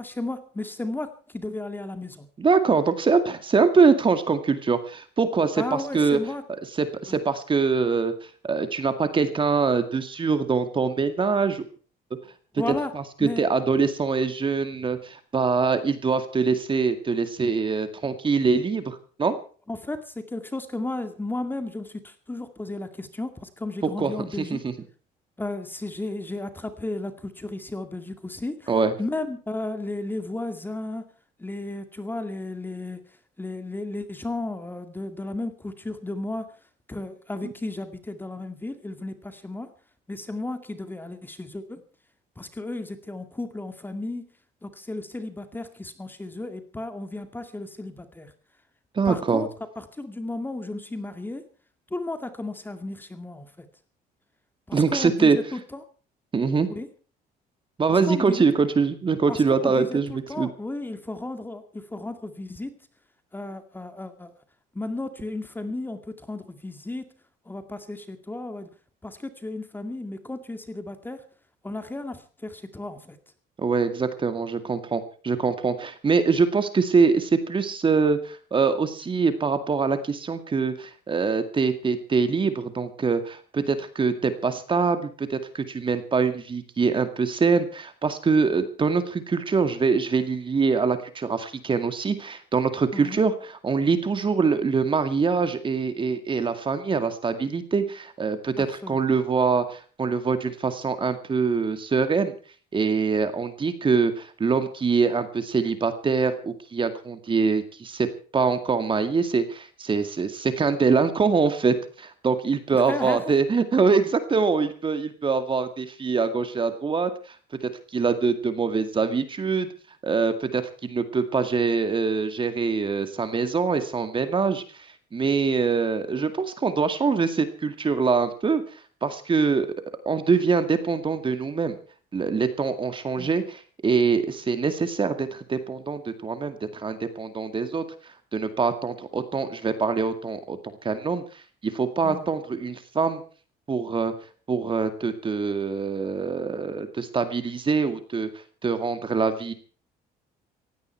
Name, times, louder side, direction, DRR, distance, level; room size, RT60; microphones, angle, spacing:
voice 1, 0.0-2.3 5.6-6.4 7.1-7.2 12.5-12.9 13.2-13.4 19.7-24.6 25.4-28.7 29.0-31.0 31.4-33.0 33.4-36.5 36.9-39.7 40.1-41.8 42.4-44.2 44.6-48.3 49.1-49.5 49.8-51.4 51.9-53.5 54.7-55.8 56.7-56.9 57.9-58.4 59.3-62.7 63.3-64.3 64.7-67.1 67.5-68.7 69.0-71.2 71.6-73.2 92.9-93.2 98.6-99.0 112.7-113.3 133.2-133.4 142.0-142.3, left 2 dB, 10° left, 8 dB, 2.2 m, -34 dB
voice 2, 2.4-6.2 6.8-11.6 12.7-19.4 24.0-24.7 28.7-28.9 37.4-37.5 48.9-49.5 54.7-55.4 56.3-56.7 57.8-60.5 73.6-102.3 102.7-117.4 117.6-119.7 120.0-128.6 129.0-129.7 130.1-131.8 132.1-143.2 143.7-144.1 144.5-149.5, right 5 dB, 30° right, 9 dB, 2.2 m, -24 dB
17.5 x 16.5 x 4.6 m, 0.40 s
cardioid pair, 110°, 17 cm